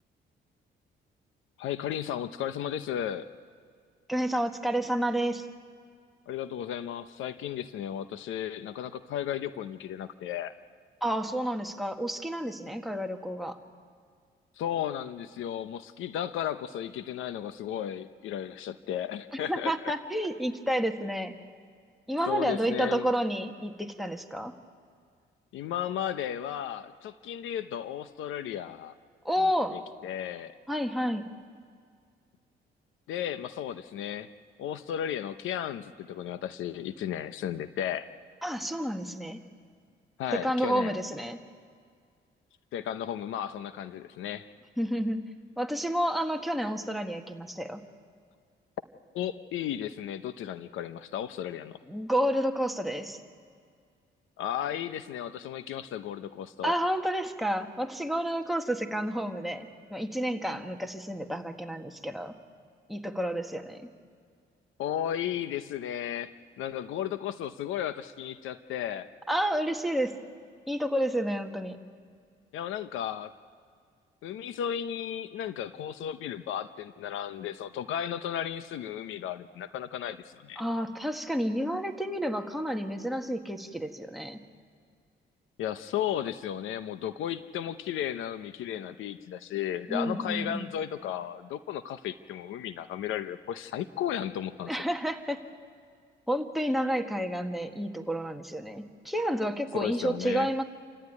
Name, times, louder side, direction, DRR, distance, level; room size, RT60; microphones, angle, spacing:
voice 1, 1.6-3.3 6.3-10.5 14.6-19.9 22.3-23.1 25.5-28.9 29.4-30.5 33.1-34.3 34.6-38.1 40.2-41.0 42.7-44.5 49.1-51.8 54.4-56.7 64.8-66.3 66.6-69.1 72.5-73.3 74.2-80.6 85.6-94.7 99.7-100.5, left 10 dB, 85° left, 12 dB, 0.8 m, -34 dB
voice 2, 4.1-5.5 11.0-13.6 19.5-21.3 22.1-24.5 29.2-29.8 30.7-31.3 38.4-39.4 40.3-41.4 44.8-45.2 45.6-47.8 51.9-53.2 56.6-62.3 62.9-63.8 69.3-70.2 70.7-71.8 80.6-84.4 89.9-90.7 94.7-95.4 96.3-100.6, equal, ahead, 6 dB, 1.7 m, -30 dB
28.0 x 15.0 x 9.5 m, 2.1 s
cardioid pair, 90°, 20 cm